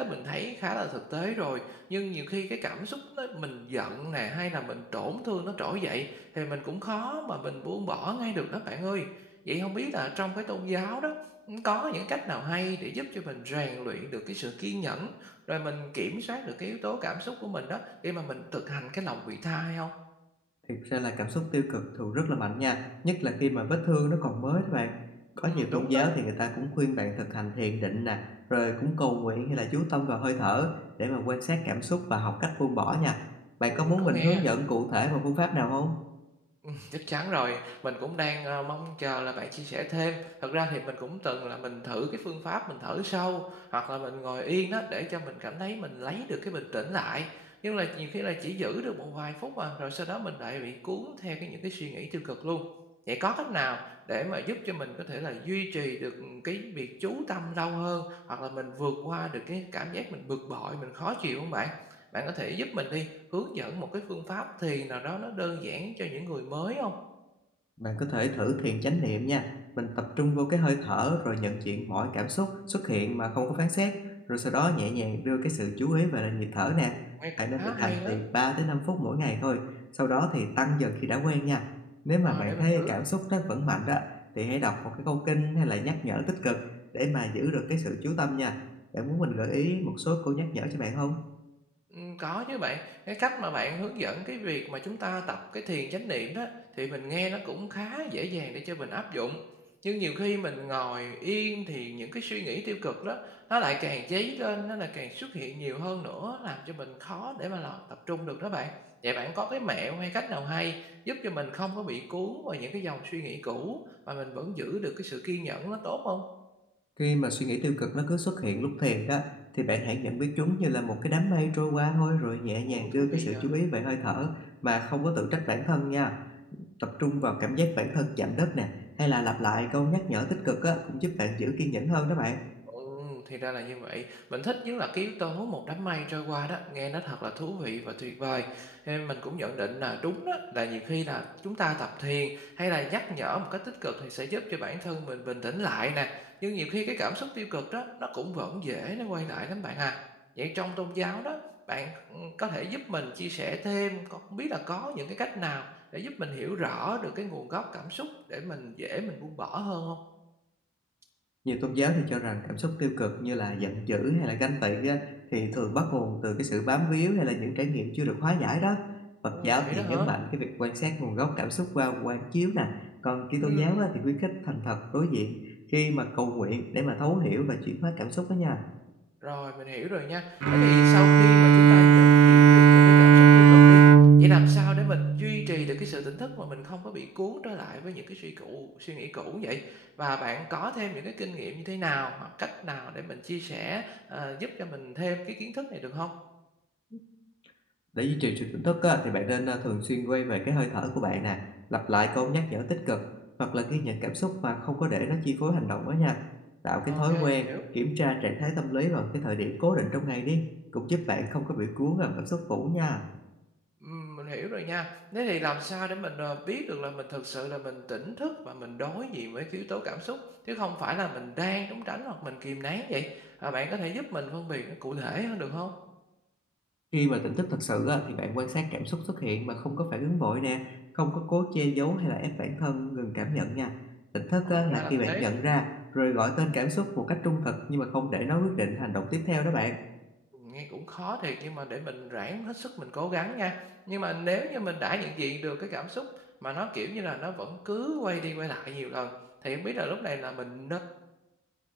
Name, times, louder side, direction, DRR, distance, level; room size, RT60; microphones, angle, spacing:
voice 1, 0.0-11.2 11.5-19.9 25.4-26.2 33.7-34.4 36.6-52.6 53.1-63.1 63.3-66.9 76.8-78.2 82.2-83.0 91.9-99.4 99.8-107.8 108.1-108.7 109.0-116.2 122.7-123.4 132.7-150.0 150.4-151.4 151.7-160.0 169.3-170.1 173.4-173.8 179.2-196.1 206.8-207.6 213.8-220.2 220.5-225.7 234.4-235.3 240.3-249.1 249.4-250.8, right 1 dB, 10° right, 5 dB, 0.5 m, -34 dB
voice 2, 20.7-25.0 25.4-33.2 33.6-36.0 67.8-77.0 77.4-81.6 82.0-86.6 86.9-88.5 88.9-91.2 117.0-126.2 126.6-132.4 161.4-168.9 169.2-178.6 196.9-197.0 197.9-203.0 203.4-206.2 206.6-207.5 207.7-213.0 226.9-233.7 234.1-235.7 235.9-239.8, left 1 dB, 20° left, 6 dB, 0.9 m, -29 dB
Bowed string instrument, 180.4-185.8, right 7 dB, 85° right, 0.3 m, -16 dB
29.0 x 10.0 x 2.4 m, 0.98 s
head